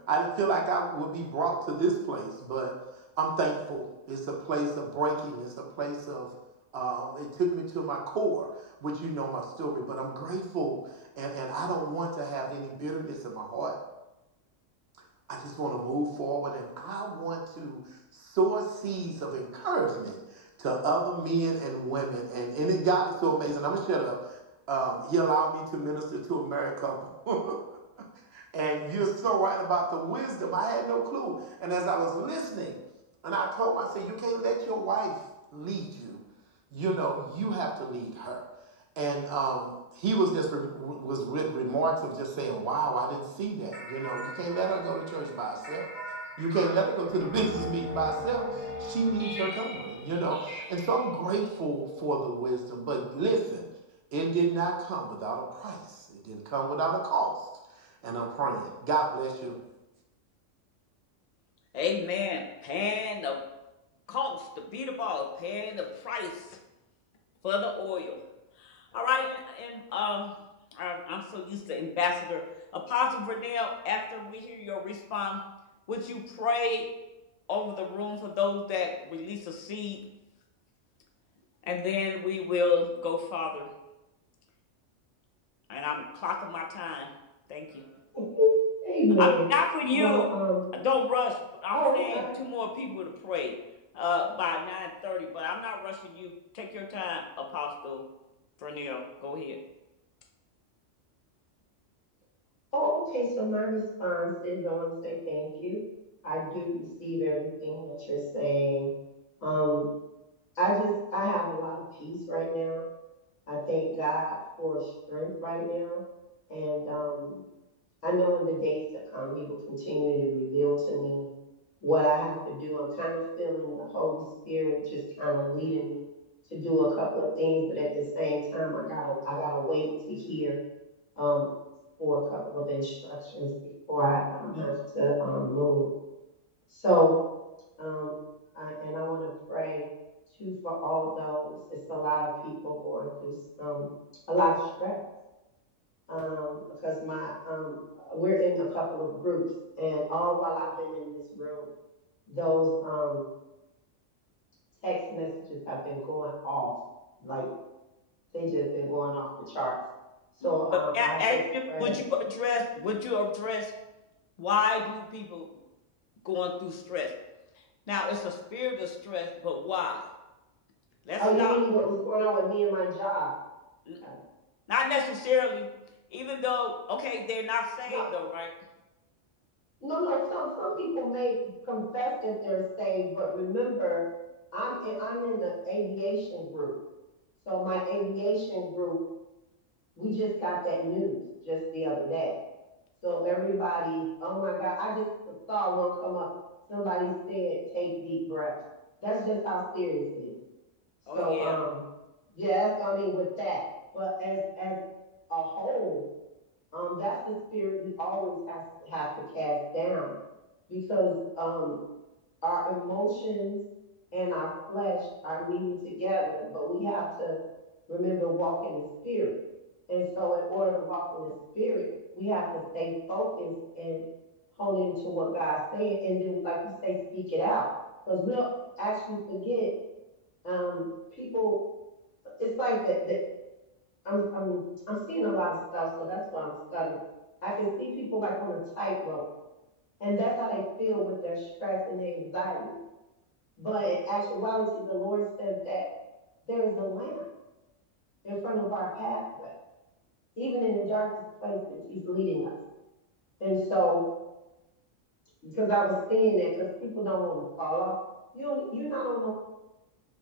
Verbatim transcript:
I didn't feel like I would be brought to this place, but I'm thankful. It's a place of breaking. It's a place of, uh, it took me to my core, which you know my story, but I'm grateful, and, and I don't want to have any bitterness in my heart. I just want to move forward, and I want to sow seeds of encouragement to other men and women, and, and it God is so amazing. I'm going to shut up. Um, he allowed me to minister to a married couple. And you're so right about the wisdom. I had no clue. And as I was listening, and I told him, I said, you can't let your wife lead you. You know, you have to lead her. And um, he was just re- was with remarks of just saying, wow, I didn't see that. You know, you can't let her go to church by herself. You can't let her go to the business meeting by herself. She needs her company, you know. And so I'm grateful for the wisdom. But listen, it did not come without a price. It didn't come without a cost. And I'm praying. God bless you. Amen. Paying the cost, the beat of all, paying the price for the oil. All right, and um, I'm so used to Ambassador Apostle Vernell. After we hear your response, would you pray over the room for those that release a seed, and then we will go farther. And I'm clocking my time. Thank you. Uh, not for you. Well, um, Don't rush. I'm saying two more people to pray uh, by nine thirty, but I'm not rushing you. Take your time, Apostle Vernell. Go ahead. Oh, okay, so my response is I want to say thank you. I do receive everything that you're saying. Um, I just, I have a lot of peace right now. I thank God for strength right now. And um, I know in the days to come, He will continue to reveal to me what I have to do. I'm kind of feeling the Holy Spirit just kind of leading me to do a couple of things, but at the same time, I gotta, I gotta wait to hear um, for a couple of instructions before I um, have to um, move. So, um, I, and I want to pray too for all those. It's a lot of people going through um, a lot of stress. Um, because my um, we're in a couple of groups, and all while I've been in this room, those um, text messages have been going off, like they just been going off the charts. So, um, I I, would you address? Would you address why do people going through stress? Now it's a spirit of stress, but why? Let's oh, not. You mean what was going on with me and my job? Not necessarily. Even though, okay, they're not saved no. though, right? No, no, some, some people may confess that they're saved, but remember, I'm in, I'm in the aviation group. So my aviation group, we just got that news just the other day. So everybody, oh my God, I just saw one come up. Somebody said, take deep breaths. That's just how serious it is. Oh, so, yeah. um, yeah, that's what I mean with that. But as, as a whole, um, that's the spirit we always have to, have to cast down, because um, our emotions and our flesh are meeting together, but we have to remember walk in the spirit. And so in order to walk in the spirit, we have to stay focused and hone into what God's saying, and then, like you say, speak it out. Because we'll actually forget, um, people, it's like that, that I'm, I'm, I'm seeing a lot of stuff, so that's why I'm studying. I can see people like on a tightrope, and that's how they feel with their stress and their anxiety. But in actuality, the Lord said that there is a lamp in front of our pathway. Even in the darkest places, He's leading us. And so, because I was saying that, because people don't want to fall off. You don't, you're not on no,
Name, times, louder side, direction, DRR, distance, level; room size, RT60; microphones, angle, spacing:
voice 1, 0.1-2.8 3.2-6.3 6.7-8.5 8.8-10.8 11.2-13.8 15.3-17.8 18.1-24.4 24.7-27.0 27.3-27.6 28.3-32.8 33.2-35.1 35.5-36.2 36.7-38.4 39.0-45.9 46.4-53.6 54.1-57.5 58.0-59.5, right 3 dB, 60° right, 0 dB, 0.8 m, -30 dB
sound 1, 43.7-52.6, left 1 dB, 10° right, 0.9 m, -40 dB
voice 2, 61.7-63.4 64.1-66.6 67.4-68.2 68.6-70.3 70.7-72.5 72.7-75.4 75.9-76.9 77.5-80.0 81.7-83.7 85.7-87.1 87.5-87.8 89.2-90.3 90.7-93.6 93.9-98.0 98.6-99.6 160.4-163.7 164.4-165.5 166.2-167.1 167.9-170.0 171.1-171.6 173.9-174.0 174.7-175.7 176.1-178.5 201.1-201.6, left 5 dB, 70° left, 3 dB, 0.3 m, -31 dB
voice 3, 88.1-88.5 88.8-89.5 89.9-90.7 91.7-92.3 102.7-105.8 106.2-108.9 109.4-109.9 110.6-112.8 113.5-116.0 116.5-117.4 118.0-118.8 119.1-121.3 121.8-126.0 126.5-130.6 131.2-131.5 132.0-135.9 136.7-137.2 137.8-138.1 138.5-139.8 140.4-143.9 144.3-145.0 146.1-149.4 149.8-151.7 152.3-153.3 154.8-156.7 157.2-157.5 158.3-159.8 160.4-161.4 161.7-162.0 171.2-173.3 174.0-174.2 177.9-178.0 179.8-181.4 181.7-184.0 184.5-186.7 187.5-189.0 190.0-191.2 191.4-192.3 193.0-195.0 195.5-196.3 196.7-198.6 199.0-200.3 201.1-201.8 202.3-203.6 203.9-204.8 205.3-206.1 206.7-207.2 207.5-209.1 209.3-210.1 210.7-211.8 212.4-213.6 214.1-217.4 217.9-219.3 219.9-221.9 222.1-224.0 224.6-227.7 228.1-228.5 228.8-229.7 230.4-230.9 231.2-231.6 232.4-233.2 234.1-237.0 237.4-239.2 240.0-242.7 243.6-245.9 246.5-247.2 248.2-249.5 250.4-251.1 251.4-252.5 253.4-254.1 255.4-257.9 258.3-259.3, equal, 90° left, -6 dB, 2.0 m, -29 dB
4.6 x 2.3 x 4.3 m, 0.96 s
omnidirectional pair, 1.3 m